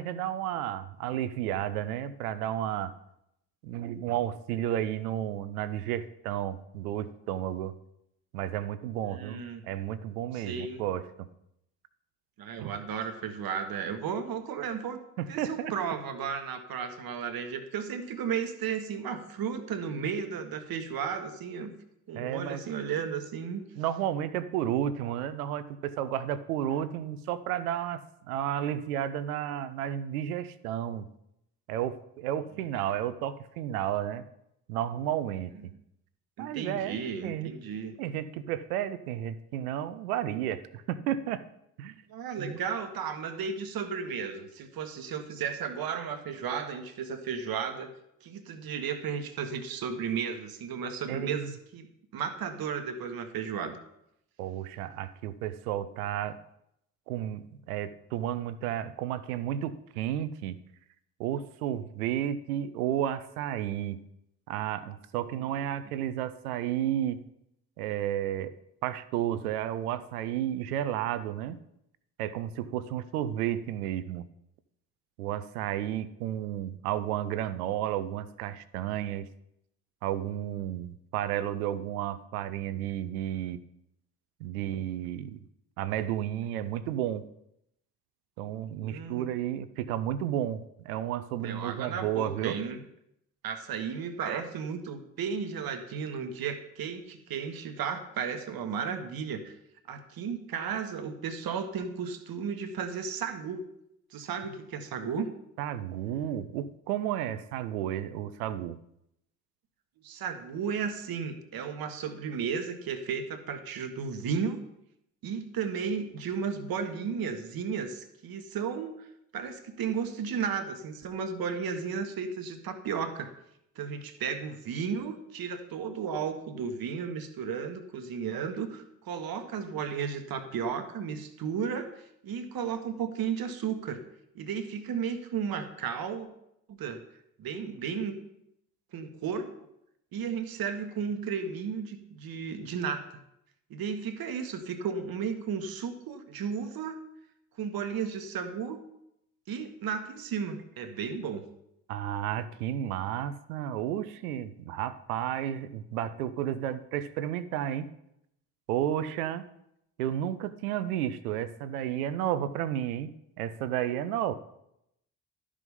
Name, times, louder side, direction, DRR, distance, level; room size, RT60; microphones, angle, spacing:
voice 1, 0.0-2.9 3.6-7.8 8.3-11.0 12.6-12.7 15.2-15.7 22.1-22.7 23.7-31.1 31.7-34.2 34.7-35.7 36.4-37.5 38.0-41.4 41.8-42.0 42.4-42.6 51.1-51.6 54.4-56.4 57.1-60.6 61.2-64.0 64.5-67.2 67.8-71.6 72.2-74.2 75.2-79.3 80.0-83.6 84.4-85.4 85.8-87.3 88.4-92.6 105.6-108.8 151.9-157.9 158.7-159.5 160.0-164.3, right 11 dB, 80° right, 14 dB, 0.6 m, -32 dB
voice 2, 9.1-9.6 10.3-10.8 12.4-15.0 15.3-21.7 22.1-23.6 36.4-37.9 42.1-47.9 48.2-51.9 52.1-53.8 65.4-65.5 88.8-89.3 91.4-92.8 93.4-99.5 99.9-103.6 104.1-105.3 110.0-114.6 115.2-119.1 119.3-123.3 123.8-134.0 134.3-136.3 136.7-137.0 137.4-138.1 138.9-139.5 140.1-143.0 143.7-147.0 147.6-148.8 149.5-151.4, right 6 dB, 55° right, 9 dB, 1.2 m, -34 dB
12.0 x 4.9 x 5.5 m, 0.79 s
figure-of-eight pair, 40°, 44 cm